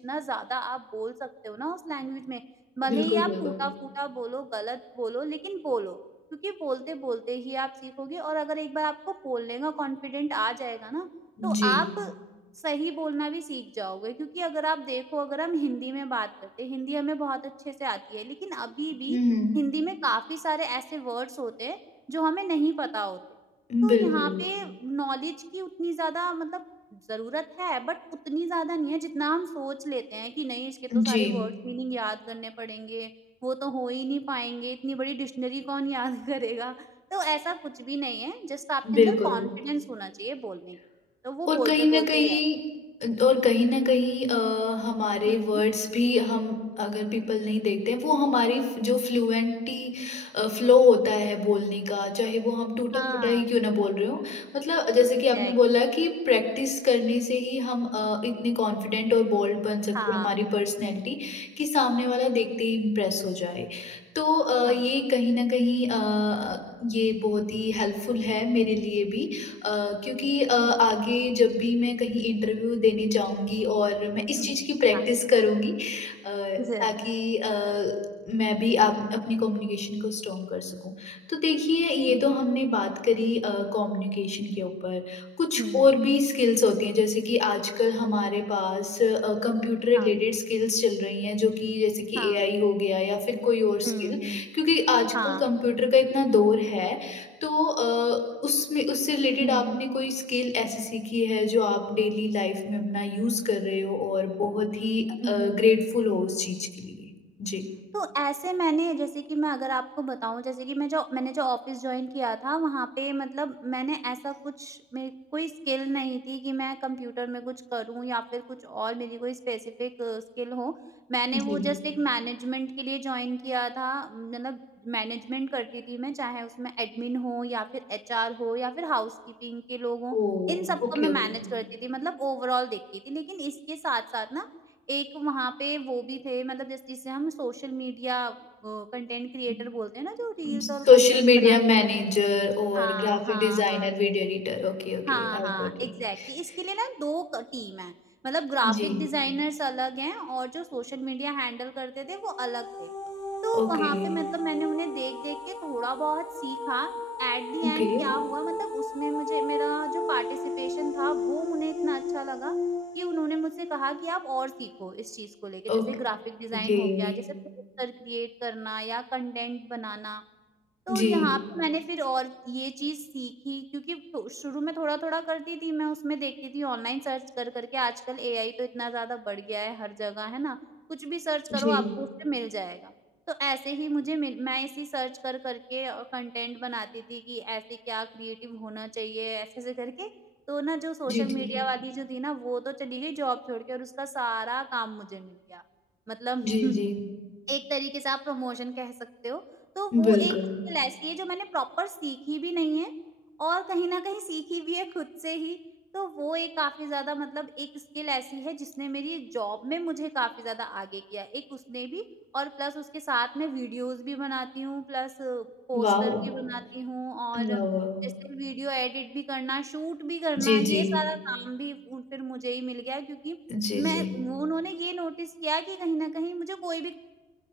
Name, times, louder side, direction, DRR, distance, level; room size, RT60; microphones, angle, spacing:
voice 1, 0.0-2.4 2.8-6.0 6.4-11.1 11.4-12.1 12.6-16.3 16.6-19.2 19.5-21.8 22.1-23.2 23.8-26.6 26.9-28.0 28.3-30.8 31.1-33.1 33.4-40.8 41.2-42.4 45.2-45.6 52.9-53.4 55.3-55.5 59.9-60.3 64.6-64.8 70.6-70.8 74.4-74.6 74.9-75.0 76.6-76.9 82.1-82.2 85.6-85.8 89.9-90.1 92.2-92.4 93.8-94.5 95.1-95.4 99.4-99.8 105.2-105.6 107.9-120.7 121.1-129.1 129.4-130.2 130.5-134.5 134.9-138.4 138.6-141.8 142.7-143.9 145.1-147.9 148.2-152.9 153.4-156.9 157.2-162.5 162.9-167.1 167.8-170.2 170.9-180.6 180.9-182.9 183.3-190.1 190.5-195.6 196.1-196.8 197.5-198.9 199.2-199.4 199.8-200.4 200.7-202.9 203.4-205.6 205.9-207.7 207.9-212.0 212.3-217.6 218.0-223.4 223.7-226.9, right 3 dB, 20° right, 12 dB, 1.1 m, -32 dB
voice 2, 2.8-3.7 11.4-11.8 19.1-19.6 23.7-24.4 30.9-31.4 38.8-39.5 41.5-42.6 43.0-78.0 78.3-107.0 107.4-107.7 121.3-121.7 130.1-130.6 131.0-131.5 140.5-145.9 146.2-146.3 148.6-149.1 153.5-154.1 157.6-158.1 165.7-165.8 166.5-167.2 170.9-171.3 181.5-181.9 191.1-191.6 196.4-197.0 199.9-200.6 215.7-216.3 217.3-218.1 220.4-221.0 223.5-224.1, left 4 dB, 40° left, 7 dB, 5.5 m, -25 dB
sound 1, 152.1-164.9, left 2 dB, 20° left, 5.0 m, -33 dB
25.0 x 23.5 x 9.8 m, 1.2 s
cardioid pair, 110°, 17 cm